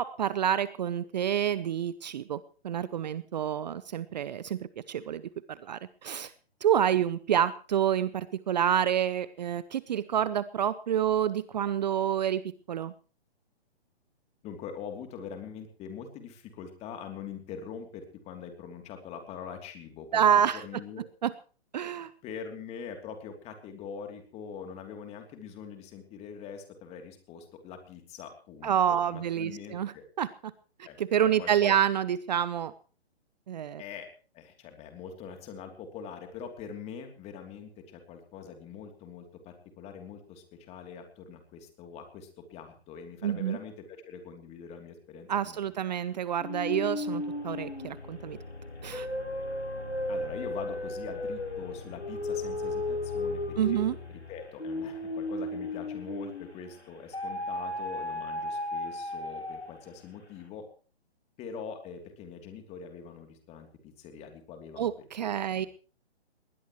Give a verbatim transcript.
parlare con te di cibo, è un argomento sempre sempre piacevole di cui parlare. Tu hai un piatto in particolare, ehm, che ti ricorda proprio di quando eri piccolo? Dunque, ho avuto veramente molte difficoltà a non interromperti quando hai pronunciato la parola cibo, perché Ah. per me per me è proprio categorico, non avevo neanche bisogno di sentire il resto, ti avrei risposto: la pizza, punto. Oh, bellissimo. Naturalmente Che ecco, per un è qualco italiano diciamo, ehm Eh, eh, cioè beh, è molto nazional popolare, però per me veramente c'è qualcosa di molto, molto particolare, molto speciale attorno a questo a questo piatto e mi farebbe Mh-mh. veramente piacere condividere la mia esperienza con te. Assolutamente, guarda, io sono tutta orecchi, raccontami tutto. Allora, io vado così a dritto sulla pizza senza esitazione Mh-mh. perché, ripeto, è un qualcosa che mi piace molto e questo è scontato, lo mangio spesso per qualsiasi motivo, però, ehm, perché i miei genitori avevano un ristorante pizzeria, dico avevano perché Okay.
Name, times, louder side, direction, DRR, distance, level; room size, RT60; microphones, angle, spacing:
voice 1, 0.0-4.6 4.9-5.2 5.5-6.3 6.6-12.4 12.7-12.9 20.1-20.6 21.2-21.3 21.7-22.1 28.6-30.3 31.0-32.7 33.5-33.8 43.2-43.6 45.3-48.4 48.8-49.1 53.6-54.0 64.8-65.7, right 9 dB, 40° right, 17 dB, 0.7 m, -28 dB
voice 2, 14.4-20.2 20.5-21.0 22.2-30.0 30.8-31.0 31.4-31.7 33.8-45.6 50.1-53.8 54.1-60.7 61.4-64.9 65.2-65.7, left 7 dB, 20° left, 5 dB, 3.1 m, -43 dB
sound 1, 46.4-56.6 57.1-59.9, left 2 dB, 85° left, 4.0 m, -35 dB
20.0 x 19.5 x 3.2 m, 0.39 s
figure-of-eight pair, 130°, 32 cm